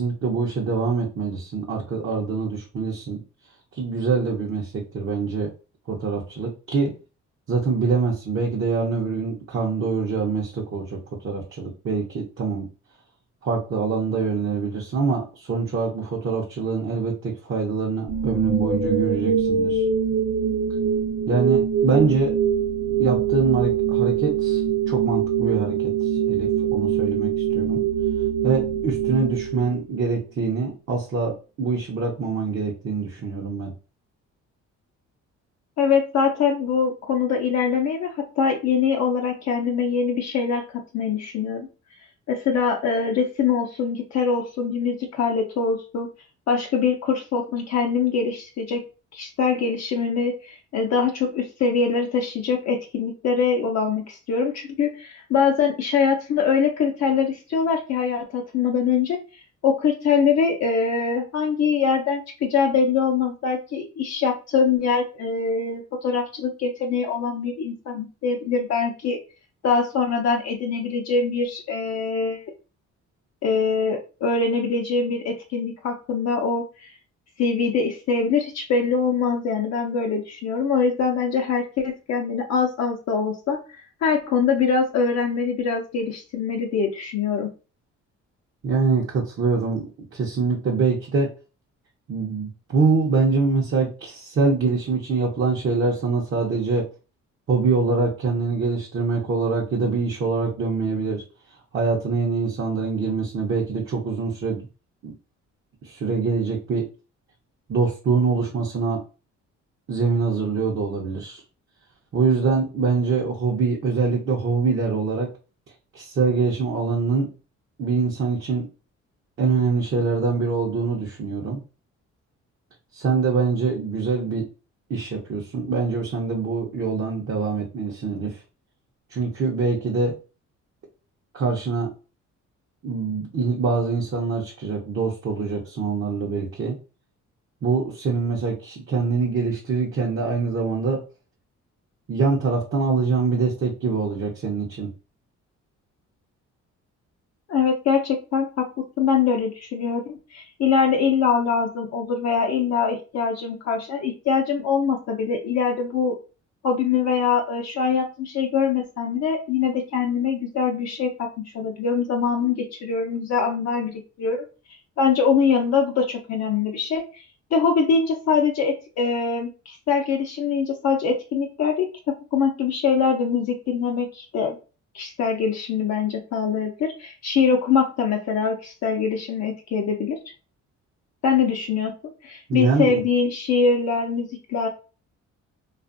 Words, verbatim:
Kesinlikle bu işe devam etmelisin. Arka, ardına düşmelisin. Ki güzel de bir meslektir bence fotoğrafçılık. Ki zaten bilemezsin. Belki de yarın öbür gün karnını doyuracağı meslek olacak fotoğrafçılık. Belki tamam farklı alanda yönelebilirsin ama sonuç olarak bu fotoğrafçılığın elbette ki faydalarını ömrün boyunca göreceksindir. Yani bence yaptığın hareket çok mantıklı bir hareket Elif. Onu söylemek istiyorum. Ve üstüne düşmen gerektiğini, asla bu işi bırakmaman gerektiğini düşünüyorum ben. Evet, zaten bu konuda ilerlemeyi ve hatta yeni olarak kendime yeni bir şeyler katmayı düşünüyorum. Mesela e, resim olsun, gitar olsun, bir müzik aleti olsun, başka bir kurs olsun, kendimi geliştirecek, kişisel gelişimimi e, daha çok üst seviyelere taşıyacak etkinliklere yol almak istiyorum. Çünkü bazen iş hayatında öyle kriterler istiyorlar ki hayata atılmadan önce o kriterleri e, hangi yerden çıkacağı belli olmaz. Belki iş yaptığım yer e, fotoğrafçılık yeteneği olan bir insan isteyebilir. Belki daha sonradan edinebileceğim bir e, e, öğrenebileceğim bir etkinlik hakkında o C V'de isteyebilir. Hiç belli olmaz yani, ben böyle düşünüyorum. O yüzden bence herkes kendini az az da olsa her konuda biraz öğrenmeli, biraz geliştirmeli diye düşünüyorum. Yani katılıyorum. Kesinlikle belki de bu bence mesela kişisel gelişim için yapılan şeyler sana sadece hobi olarak kendini geliştirmek olarak ya da bir iş olarak dönmeyebilir. Hayatına yeni insanların girmesine, belki de çok uzun süre süre gelecek bir dostluğun oluşmasına zemin hazırlıyor da olabilir. Bu yüzden bence hobi, özellikle hobiler olarak kişisel gelişim alanının bir insan için en önemli şeylerden biri olduğunu düşünüyorum. Sen de bence güzel bir iş yapıyorsun. Bence sen de bu yoldan devam etmelisin Elif. Çünkü belki de karşına bazı insanlar çıkacak, dost olacaksın onlarla belki. Bu senin mesela kendini geliştirirken de aynı zamanda yan taraftan alacağın bir destek gibi olacak senin için. Evet, gerçekten haklısın. Ben de öyle düşünüyorum. İleride illa lazım olur veya illa ihtiyacım karşılar. İhtiyacım olmasa bile ileride bu hobimi veya e, şu an yaptığım şeyi görmesem bile yine de kendime güzel bir şey katmış olabiliyorum. Zamanımı geçiriyorum, güzel anılar biriktiriyorum. Bence onun yanında bu da çok önemli bir şey. Ve hobi deyince sadece et, e, kişisel gelişim deyince sadece etkinlikler değil, kitap okumak gibi şeyler de, müzik dinlemek de kişisel gelişimini bence sağlayabilir. Şiir okumak da mesela kişisel gelişimini etki edebilir. Sen ne düşünüyorsun? Bir Yani sevdiğin şiirler, müzikler.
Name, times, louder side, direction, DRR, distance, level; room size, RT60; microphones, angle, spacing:
voice 1, 0.0-3.2 3.7-5.5 5.9-6.9 7.5-11.0 11.2-12.7 13.4-19.8 21.3-22.4 23.0-27.8 28.4-33.7 88.6-91.3 92.1-96.9 97.5-101.2 101.7-104.7 105.0-105.1 105.8-106.9 107.7-109.0 109.9-111.4 112.1-115.3 115.9-117.3 117.8-118.7 119.4-121.6 122.9-124.4 124.9-128.4 129.1-130.2 131.3-131.9 132.8-136.8 137.6-141.0 142.1-144.9 182.5-183.0, right 4 dB, 45° right, -2 dB, 0.7 m, -24 dB
sound 1, 18.1-30.1, right 8 dB, 75° right, 0.8 m, -23 dB
voice 2, 35.8-41.7 42.3-46.1 46.5-48.8 49.1-69.2 69.6-72.4 73.4-76.9 77.4-87.5 147.5-148.7 149.0-156.2 156.6-164.4 165.0-167.2 167.5-171.9 172.3-174.6 174.9-180.2 181.2-181.9 182.2-184.7, left 5 dB, 60° left, 2 dB, 0.5 m, -23 dB
2.5 x 2.4 x 2.5 m, 0.33 s
cardioid pair, 90°, 30 cm